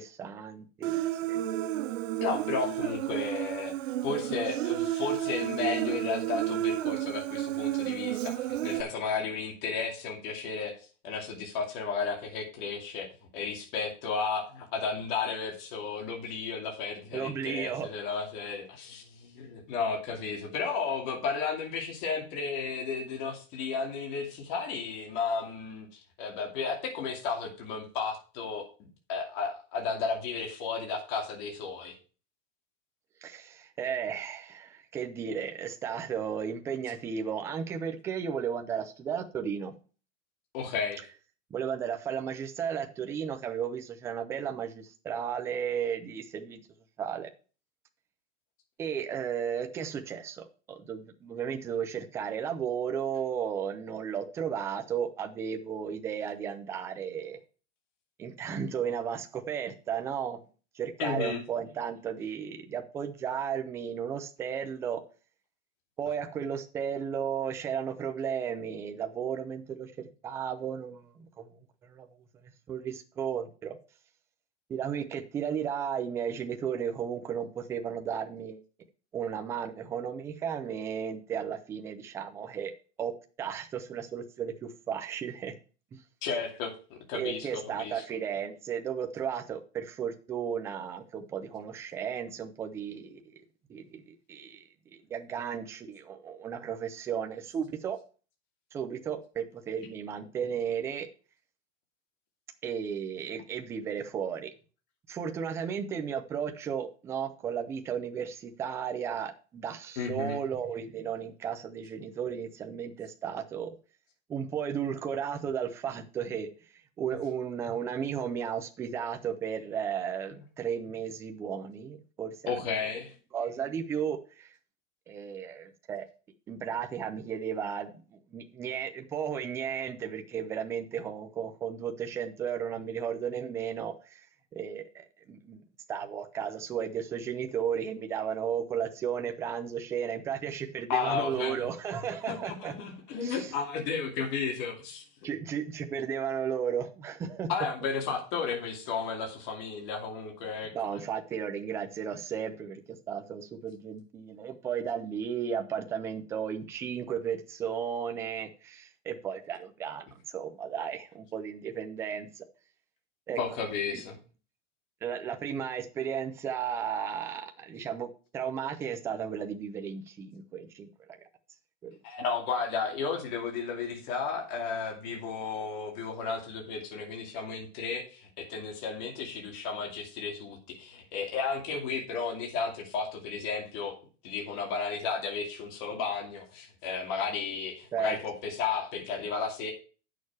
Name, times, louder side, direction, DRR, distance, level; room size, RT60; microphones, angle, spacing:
voice 1, 0.0-1.4 17.1-17.9 33.2-39.7 41.5-46.6 47.0-47.3 48.8-57.4 58.2-60.4 60.7-65.0 66.0-72.1 72.7-73.8 74.7-78.6 79.1-82.7 83.0-85.5 85.9-86.0 87.1-93.2 93.7-98.0 98.7-101.1 102.6-104.5 105.1-113.8 114.3-116.5 117.0-122.5 123.3-124.5 125.1-126.1 126.5-134.2 134.5-135.6 135.9-142.7 143.2-143.5 145.2-147.5 150.7-162.4 163.3-163.4 163.9-164.0 165.0-170.9 171.8-172.0 187.9-188.2, right 8 dB, 10° right, 6 dB, 0.4 m, -34 dB
Human voice, 0.8-8.8, right 13 dB, 85° right, 0.7 m, -31 dB
voice 2, 2.2-3.7 4.0-13.1 13.3-28.7 29.1-31.9 40.5-41.1 61.0-61.4 86.2-88.0 110.0-110.4 122.5-123.1 140.9-141.6 142.3-145.0 147.5-150.7 163.4-164.2 172.0-183.9 184.2-189.7, left 5 dB, 40° left, 1 dB, 2.5 m, -33 dB
9.7 x 6.6 x 4.7 m, 0.36 s
supercardioid pair, 165°, 37 cm